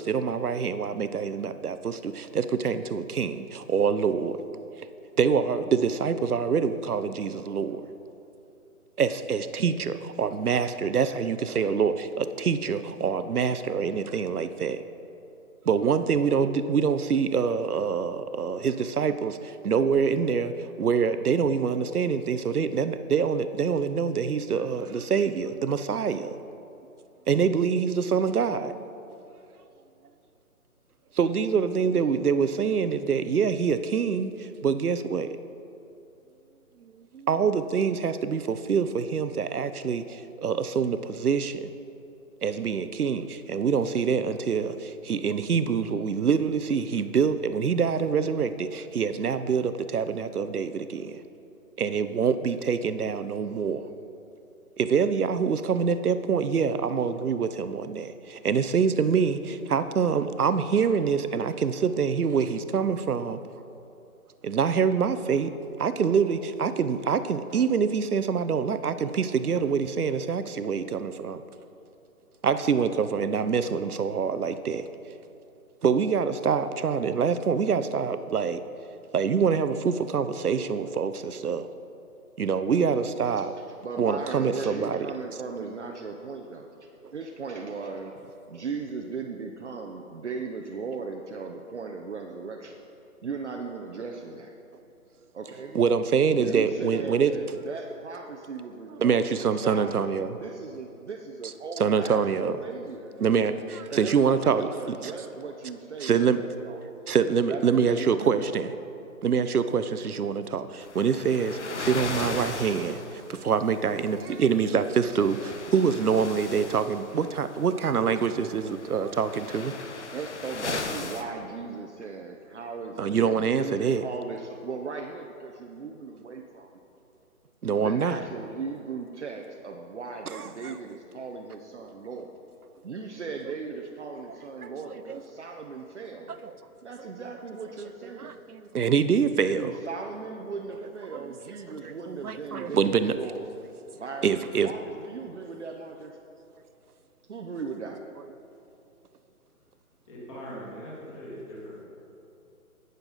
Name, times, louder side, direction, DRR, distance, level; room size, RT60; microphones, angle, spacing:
voice 1, 0.0-4.4 5.2-7.8 9.0-14.8 15.7-26.4 27.3-28.7 31.1-35.4 37.1-41.7 42.4-51.2 51.8-53.9 54.8-63.4 64.4-65.5 65.8-71.4 72.4-74.8 75.8-78.6 79.1-81.7 82.4-83.5 84.0-85.0 95.7-97.3 98.9-100.4 101.8-102.6 103.2-105.1 106.0-106.4 107.1-108.7 109.2-119.7 123.0-124.0 127.6-128.2 130.3-130.7 134.6-134.7 135.1-135.2 136.4-136.5 138.2-139.7 141.1-141.2 141.8-143.1 144.2-144.7, right 6 dB, 80° right, 11 dB, 0.8 m, -25 dB
voice 2, 83.4-88.2 88.5-92.8 93.2-94.5 95.3-95.8 96.3-100.0 100.4-103.1 103.9-106.9 107.5-108.5 120.1-126.7 127.6-132.3 132.8-136.4 136.8-138.4 139.5-143.5 144.0-146.2 147.3-148.0, right 4 dB, 50° right, 2 dB, 0.8 m, -37 dB
sound 1, 110.8-121.2, left 4 dB, 50° left, 1.0 m, -38 dB
voice 3, 150.1-151.9, equal, 20° left, -7 dB, 2.6 m, -41 dB
17.5 x 6.8 x 4.0 m, 2.8 s
figure-of-eight pair, 160°, 44 cm